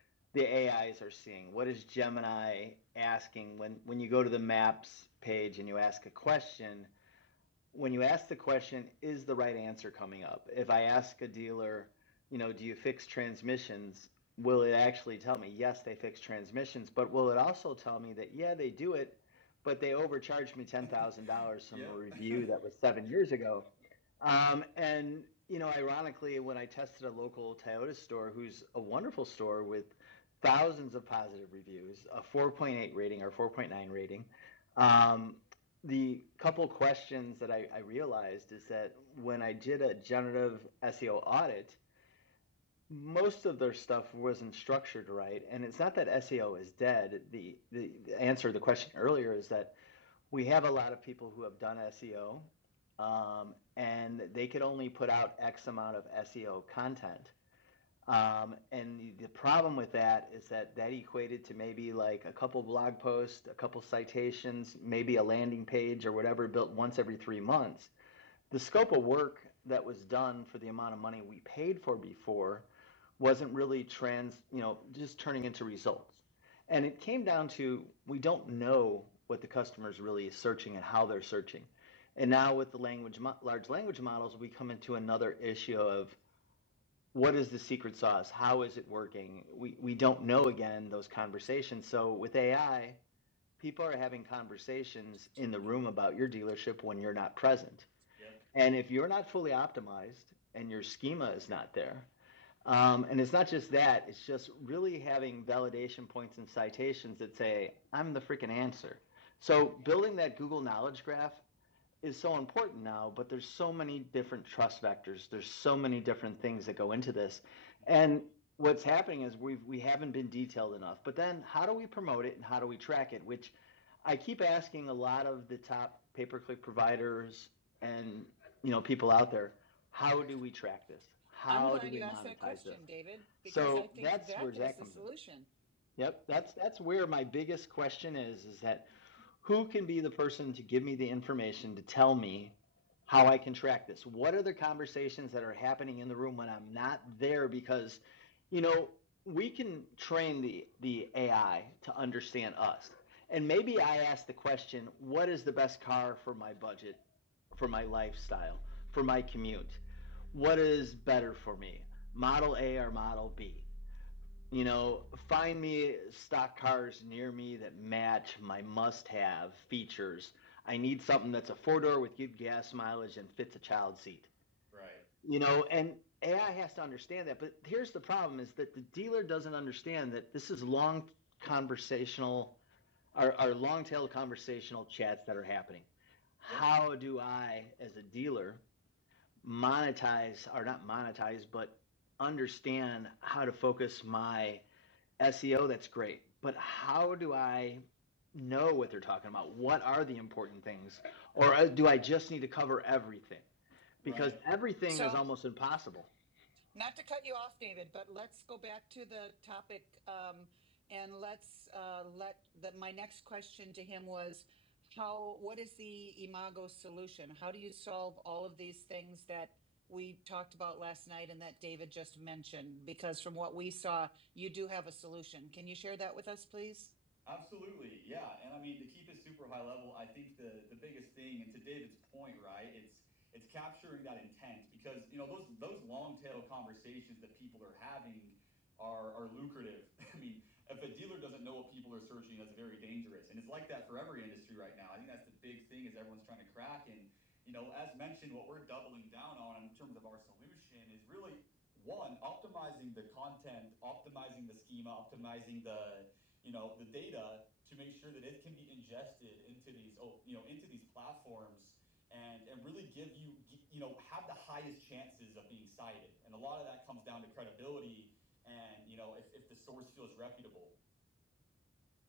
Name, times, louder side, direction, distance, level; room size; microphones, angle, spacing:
voice 1, 0.3-6.9 7.7-11.8 12.3-14.1 14.4-19.1 19.6-23.6 24.2-25.2 25.5-34.5 34.8-35.4 35.8-41.6 42.9-49.7 50.3-52.5 53.0-57.2 58.1-67.8 68.1-69.3 69.7-72.6 73.2-76.0 76.7-79.0 79.3-86.1 87.1-92.9 93.6-97.7 98.5-100.1 100.5-102.0 102.3-111.3 112.0-118.2 118.6-123.4 124.0-125.9 126.1-127.5 127.8-128.3 128.6-129.5 129.9-131.0 131.3-132.7 133.5-134.9 136.0-138.8 139.4-142.5 143.1-148.2 148.5-148.9 149.3-157.0 157.6-158.6 158.9-159.6 160.3-161.8 162.1-163.5 164.5-174.2 175.2-176.0 176.2-181.0 181.4-182.5 183.1-185.8 186.4-188.6 189.4-191.7 192.2-194.6 195.2-197.8 198.3-203.4 204.2-206.1, left 5 dB, 65° left, 0.6 m, -34 dB
voice 2, 21.2-22.5 38.5-38.7 98.2-98.4 117.8-118.1 136.3-136.4 174.7-175.0 186.5-186.6 204.0-204.3 227.3-238.5 238.8-251.4 251.7-257.4 257.6-261.7 262.1-268.1 268.4-270.7, equal, 10° right, 6.7 m, -52 dB
voice 3, 131.5-135.4 204.9-205.2 206.7-209.8 210.1-210.5 210.9-211.4 211.6-214.4 214.9-219.5 219.9-226.9, right 4 dB, 30° right, 0.5 m, -45 dB
sound 1, 157.5-165.5, equal, 15° left, 1.5 m, -46 dB
17.5 x 11.0 x 2.9 m
head